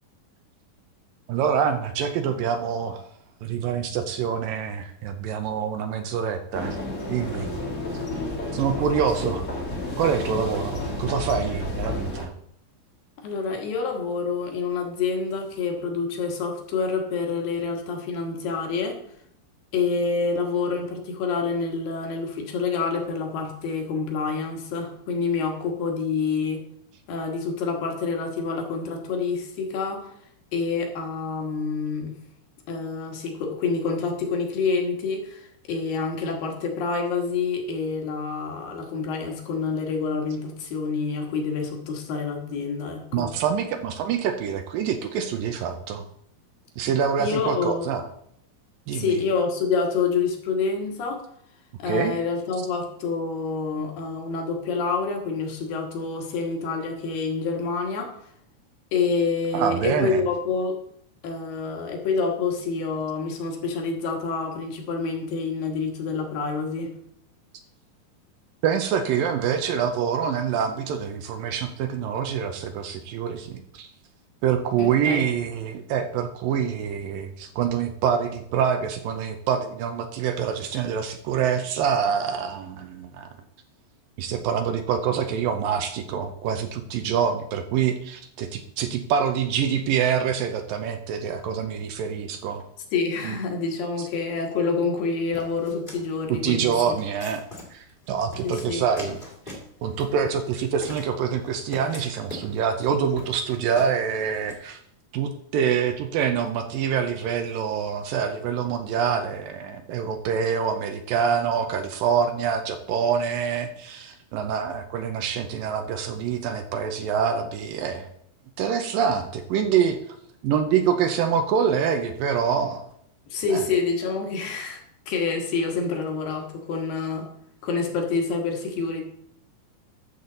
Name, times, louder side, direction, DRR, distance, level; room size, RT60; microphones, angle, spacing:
voice 1, 1.3-3.0 3.4-6.8 7.1-7.5 8.5-9.4 10.0-12.3 43.1-46.0 46.8-48.0 48.9-49.2 51.9-52.1 59.5-60.2 68.6-73.9 74.4-83.3 84.2-92.6 93.2-93.4 94.0-94.1 96.3-97.4 97.7-99.2 99.5-104.8 105.1-118.1 118.6-120.0 120.4-122.8 123.5-123.6, right 7 dB, 75° right, 7 dB, 2.3 m, -25 dB
sound 1, 6.5-12.2, left 2 dB, 45° left, 1.0 m, -31 dB
voice 2, 13.2-19.0 19.7-26.6 27.1-30.1 30.5-32.1 32.7-43.3 47.2-47.9 48.9-51.2 51.8-58.1 58.9-60.8 61.2-66.9 74.8-75.2 92.9-97.0 98.4-98.8 123.3-127.3 127.6-129.0, left 4 dB, 70° left, 2 dB, 3.1 m, -27 dB
sound 2, 95.3-104.5, left 1 dB, 25° left, 1.2 m, -42 dB
12.0 x 7.1 x 3.9 m, 0.69 s
omnidirectional pair, 4.4 m